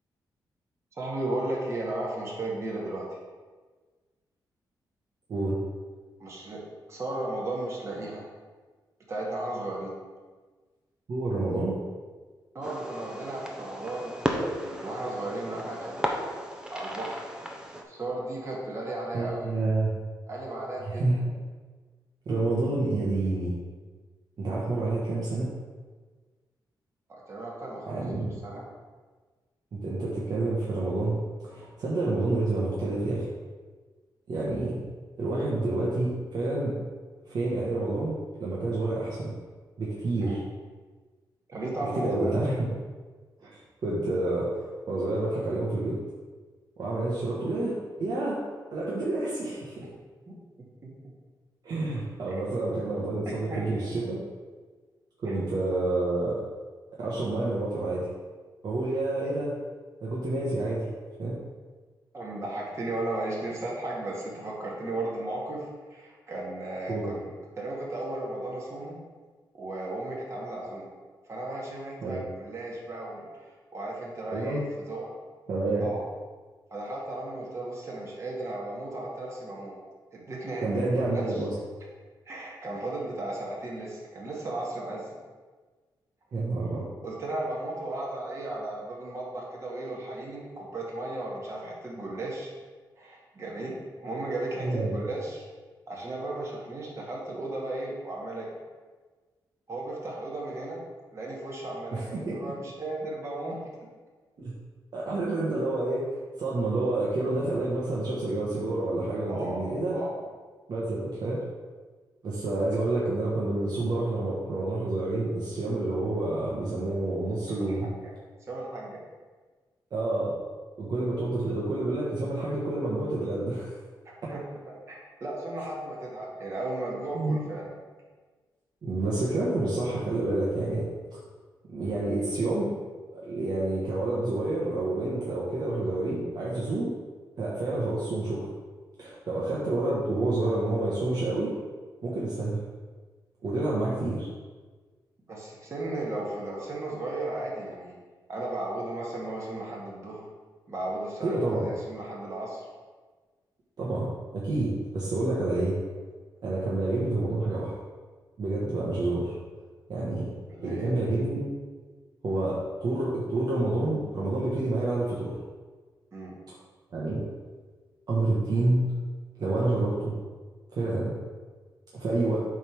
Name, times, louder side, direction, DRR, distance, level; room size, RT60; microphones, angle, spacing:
voice 1, 1.0-3.2 6.2-8.3 9.1-9.9 12.5-16.2 16.7-17.2 17.9-19.5 20.3-21.0 27.1-28.0 28.4-28.6 40.2-40.5 41.5-42.4 50.3-50.4 50.8-51.0 53.5-53.6 55.3-55.4 62.1-69.0 69.6-70.9 71.3-75.1 75.8-76.0 76.7-79.8 80.1-81.4 82.3-85.2 87.0-92.5 93.0-95.4 95.9-98.5 99.7-100.8 101.1-102.0 102.3-103.6 109.3-110.2 117.5-118.1 118.5-119.0 124.0-124.4 124.9-127.7 145.3-148.0 148.3-150.2 150.7-152.7 160.5-160.9 166.1-166.4, right 2 dB, 35° right, -4 dB, 2.3 m, -35 dB
voice 2, 11.1-11.8 19.1-19.9 20.9-21.3 22.2-23.5 24.4-25.5 27.9-28.3 29.7-33.2 34.3-34.8 35.2-36.7 37.3-39.3 39.8-40.4 41.9-42.5 43.4-46.0 46.8-48.4 48.7-49.9 51.6-54.2 55.2-56.4 56.9-58.1 58.6-59.5 60.0-60.9 61.2-61.4 66.9-67.1 72.0-72.2 74.3-74.6 75.5-75.9 80.6-81.5 86.3-86.8 94.6-95.0 101.9-102.4 104.4-104.5 104.9-110.0 110.7-111.4 112.2-117.9 119.9-120.3 120.8-123.8 124.2-124.3 127.1-127.4 128.8-130.8 131.7-132.7 133.1-136.9 137.4-138.5 139.0-141.5 142.0-142.6 143.4-144.3 151.2-151.7 153.8-155.7 156.4-157.7 158.4-159.3 159.9-160.2 160.6-161.4 162.2-165.3 166.9-167.2 168.1-168.9 169.4-170.1 170.7-171.1 171.9-172.4, right 2 dB, 55° right, -6 dB, 1.6 m, -28 dB
Fireworks, 12.6-17.8, equal, 10° right, 0.9 m, -34 dB
8.1 x 3.7 x 6.2 m, 1.4 s
cardioid pair, 115°, 8 cm